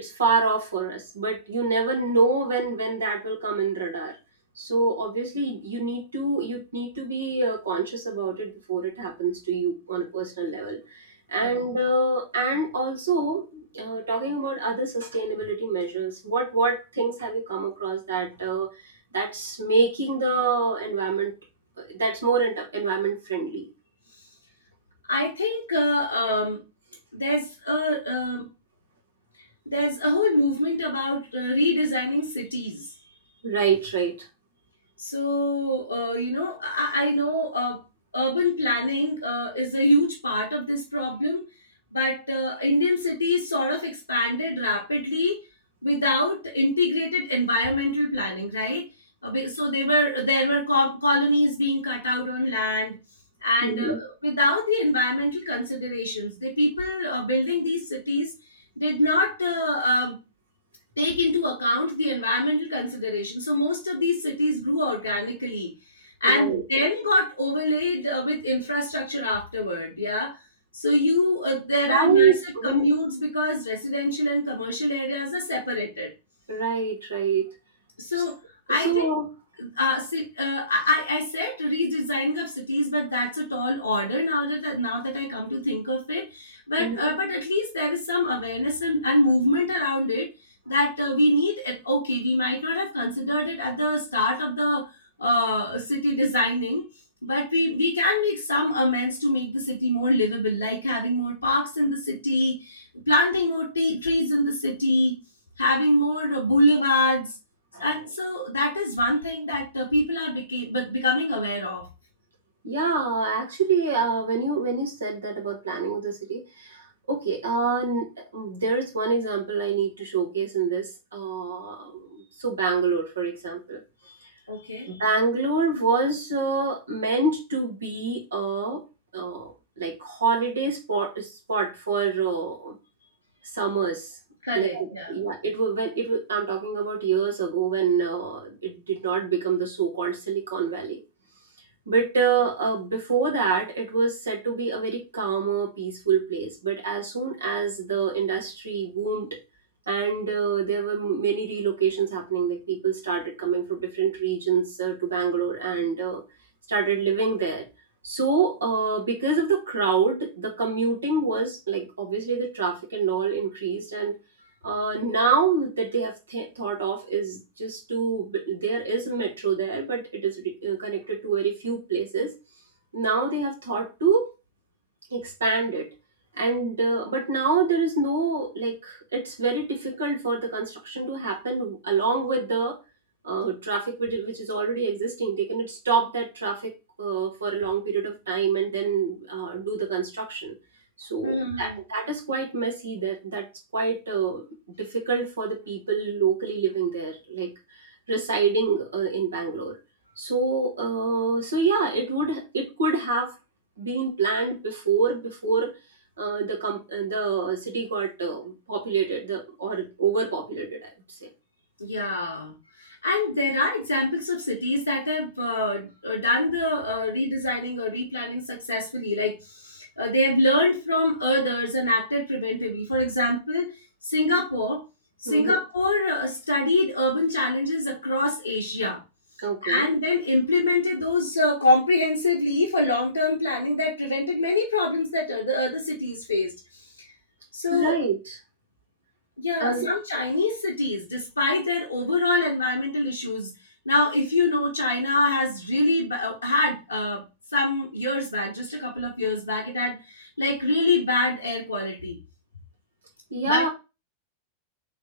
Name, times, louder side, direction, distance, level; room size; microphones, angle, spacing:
voice 1, 0.0-4.2 4.6-18.7 19.1-21.3 21.8-23.7 33.4-34.3 53.6-54.0 66.2-66.6 71.8-72.8 76.5-77.5 78.1-78.2 78.8-79.3 86.8-87.0 107.7-107.8 112.6-118.1 118.3-123.8 124.9-128.8 129.1-132.7 133.5-134.1 134.5-141.0 141.9-149.4 149.9-156.2 156.7-157.7 158.0-164.1 164.6-172.3 172.9-174.3 175.1-175.9 176.4-182.8 183.2-190.5 191.0-193.5 193.7-194.4 194.8-197.5 198.1-199.8 200.2-203.3 203.8-205.7 206.2-210.9 225.2-225.5 229.4-229.9 237.7-238.3 239.6-239.9 253.3-253.7, right 4 dB, 70° right, 1.3 m, -26 dB
voice 2, 25.1-26.6 27.1-28.4 29.7-32.8 35.0-37.8 38.1-41.4 41.9-45.4 45.8-48.8 49.2-53.0 53.4-58.3 58.8-60.2 61.0-65.7 66.2-70.4 70.7-76.1 78.0-78.3 78.7-79.1 79.6-90.3 90.7-94.9 95.2-96.8 97.2-105.1 105.6-107.3 107.8-111.9 124.5-124.9 134.4-135.2 191.2-191.8 211.8-223.8 224.0-224.8 225.2-229.0 229.6-236.5 237.5-238.0 239.4-243.5 243.8-247.2 247.5-252.2 253.4-253.7, left 1 dB, 80° left, 0.9 m, -24 dB
3.4 x 3.4 x 4.2 m
figure-of-eight pair, 90°, 0 cm